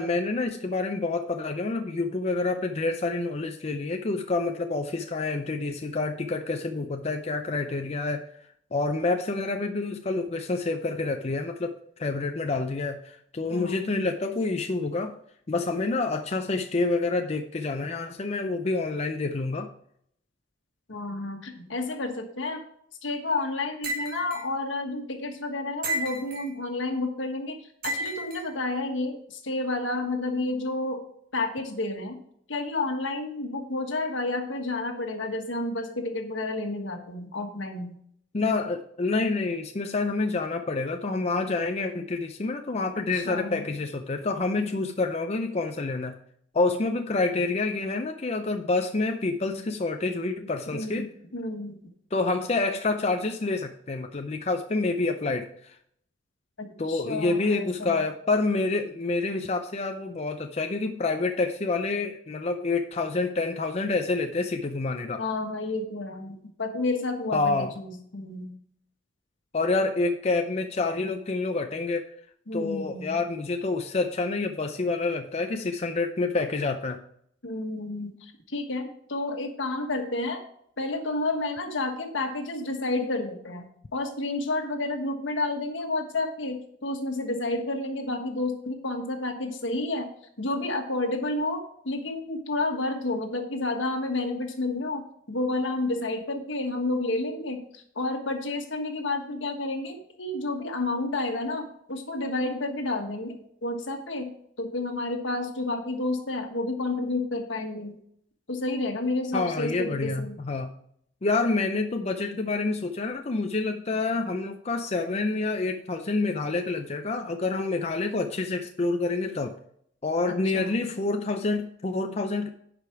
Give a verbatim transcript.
मैंने ना इसके बारे में बहुत पता किया, मतलब यूट्यूब वगैरह पे ढेर सारी नॉलेज ले ली है कि उसका मतलब ऑफिस कहाँ है, एमटीडीसी का टिकट कैसे बुक होता है, क्या क्राइटेरिया है, और मैप्स वगैरह पे भी उसका लोकेशन सेव करके रख लिया है, मतलब फेवरेट में डाल दिया है। तो मुझे तो नहीं लगता कोई इशू होगा। बस हमें ना अच्छा सा स्टे वगैरह देख के जाना है यहाँ से, मैं वो भी ऑनलाइन देख लूंगा। हाँ हाँ, ऐसे कर सकते हैं। स्टे को ऑनलाइन देख लेना, और जो टिकट्स वगैरह है वो भी हम ऑनलाइन बुक कर लेंगे। अच्छा, जो तुमने बताया ये स्टे वाला, मतलब ये जो पैकेज दे रहे हैं, क्या ये ऑनलाइन बुक हो जाएगा या फिर जाना पड़ेगा, जैसे हम बस की टिकट वगैरह लेने जाते हैं ऑफलाइन? ना, नहीं नहीं, इसमें शायद हमें जाना पड़ेगा। तो हम वहाँ जाएंगे एमटीडीसी में ना, तो वहाँ पे ढेर अच्छा। सारे पैकेजेस होते हैं, तो हमें चूज करना होगा कि कौन सा लेना है। और उसमें भी क्राइटेरिया ये है ना कि अगर बस में पीपल्स की शॉर्टेज हुई, पर्सन्स की, हम्म हम्म। तो हमसे एक्स्ट्रा चार्जेस ले सकते हैं, मतलब लिखा उस पे मे बी अप्लाइड। तो अच्छा ये भी एक ऐसा। उसका है, पर मेरे मेरे हिसाब से यार वो बहुत अच्छा है, क्योंकि प्राइवेट टैक्सी वाले मतलब एट थाउजेंड टेन थाउजेंड ऐसे लेते हैं सिटी घुमाने का। हाँ हाँ, ये तो है, पर मेरे साथ हुआ था ये हाँ, चीज। हम्म और यार एक कैब में चार ही लोग, तीन लोग अटेंगे। तो हम्म यार मुझे तो उससे अच्छा ना ये बस ही वाला लगता है कि सिक्स हंड्रेड में पैकेज आता है। हम्म, ठीक है। तो एक काम करते हैं, पहले तुम और मैं ना जाके पैकेजेस डिसाइड कर लेते हैं, और स्क्रीनशॉट वगैरह ग्रुप में डाल देंगे व्हाट्सएप के, तो उसमें से डिसाइड कर लेंगे बाकी दोस्त भी कौन सा पैकेज सही है, जो भी अफोर्डेबल हो लेकिन थोड़ा वर्थ हो, मतलब कि ज्यादा हमें बेनिफिट्स मिल रहे हो, वो वाला हम डिसाइड करके हम लोग ले लेंगे। और परचेज करने के बाद फिर क्या करेंगे कि जो भी अमाउंट आएगा ना, उसको डिवाइड करके डाल देंगे व्हाट्सएप पे, तो फिर हमारे पास जो बाकी दोस्त है वो भी कंट्रीब्यूट कर पाएंगे। तो सही रहेगा मेरे हिसाब हाँ से इस ये तरीके बढ़िया। से। हाँ यार, मैंने तो बजट के बारे में सोचा है ना, तो मुझे लगता है हम लोग का सेवन या एट थाउजेंड मेघालय का लग जाएगा, अगर हम मेघालय को अच्छे से एक्सप्लोर करेंगे तब। और अच्छा। Nearly four thousand four thousand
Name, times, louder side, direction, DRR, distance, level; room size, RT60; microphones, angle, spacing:
voice 1, 0.0-8.2 8.7-11.7 12.0-15.1 15.5-19.7 38.3-46.1 46.5-51.1 52.1-55.7 56.8-65.2 67.3-67.8 69.5-72.1 72.5-77.0 109.3-110.7 111.2-119.5 120.0-122.5, left 3 dB, 35° left, 5 dB, 0.5 m, -28 dB
voice 2, 13.5-14.0 20.9-22.6 23.0-27.6 27.8-31.0 31.3-32.2 32.5-37.9 43.1-43.6 50.7-51.7 56.6-58.0 65.2-68.5 72.5-73.2 77.4-78.1 78.5-80.4 80.8-83.7 83.9-90.1 90.4-103.4 103.6-104.3 104.6-108.0 108.5-110.3 120.3-120.8, left 2 dB, 80° left, 4 dB, 1.4 m, -30 dB
sound 1, 23.8-24.4 25.8-26.5 27.8-28.4, right 1 dB, 50° right, 1.9 m, -31 dB
10.5 x 5.1 x 4.8 m, 0.67 s
head